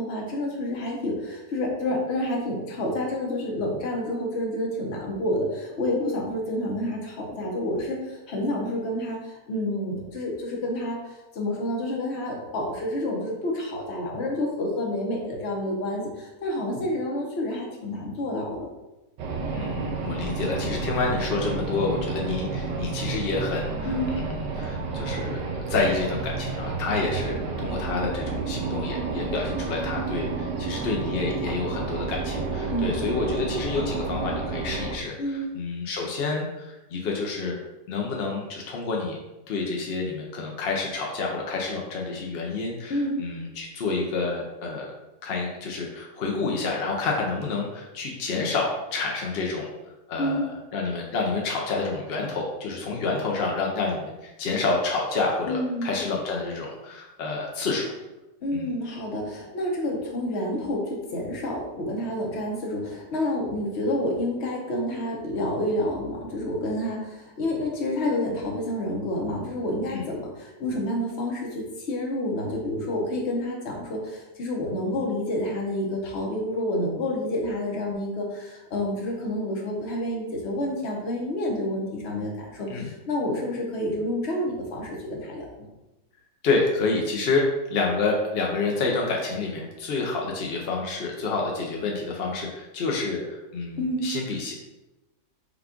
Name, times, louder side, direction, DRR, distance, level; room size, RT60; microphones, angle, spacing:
voice 1, 0.0-18.7 23.8-24.2 32.7-33.0 35.2-35.5 42.9-43.3 50.2-50.5 55.5-55.9 58.4-85.5 93.8-94.2, left 1 dB, 50° left, -1 dB, 0.9 m, -29 dB
sound 1, 19.2-35.0, right 4 dB, 85° right, 1.3 m, -30 dB
voice 2, 19.5-37.6 37.9-39.2 39.5-44.9 45.2-49.7 50.1-50.5 50.7-57.9 58.5-58.7 69.9-70.0 82.7-82.9 86.4-94.5, left 3 dB, 70° left, -1 dB, 0.5 m, -28 dB
5.1 x 2.3 x 3.6 m, 1.0 s
omnidirectional pair, 1.8 m